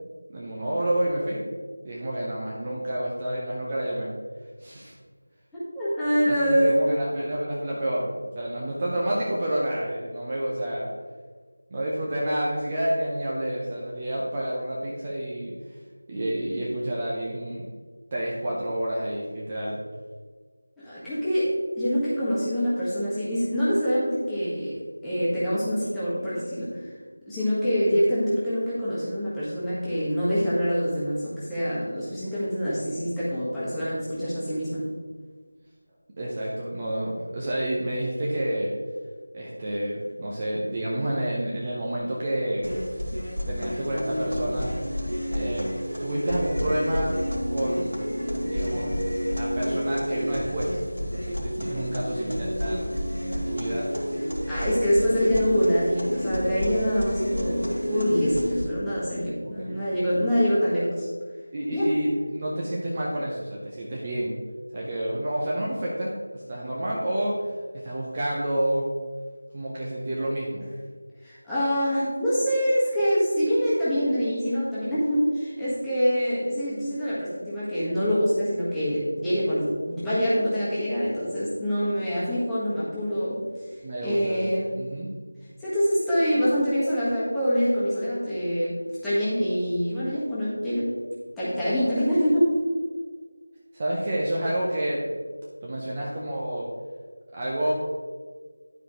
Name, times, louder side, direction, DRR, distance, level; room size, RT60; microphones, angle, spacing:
voice 1, 0.3-1.5 1.8-4.1 4.6-4.9 6.3-10.9 11.7-15.8 16.1-17.7 18.1-19.8 34.6-34.8 36.1-38.7 39.3-42.6 43.5-44.7 45.3-45.7 46.0-47.2 47.5-48.1 48.4-48.9 49.3-50.8 51.1-52.8 53.3-53.9 59.4-59.8 61.5-64.3 64.7-67.5 67.8-68.8 69.5-70.6 83.8-84.4 84.7-85.1 93.7-95.1 95.6-96.7 97.3-97.7, right 1 dB, 25° right, -5 dB, 0.8 m, -29 dB
voice 2, 5.5-6.7 20.8-24.7 25.0-26.8 27.3-34.8 54.5-61.1 61.7-61.9 71.2-83.4 84.0-84.7 85.6-88.8 89.0-90.9 91.4-92.6, equal, 5° left, -13 dB, 1.5 m, -25 dB
sound 1, 42.6-58.6, equal, 90° right, 2.2 m, -29 dB
12.0 x 4.9 x 3.1 m, 1.5 s
figure-of-eight pair, 170°, 0 cm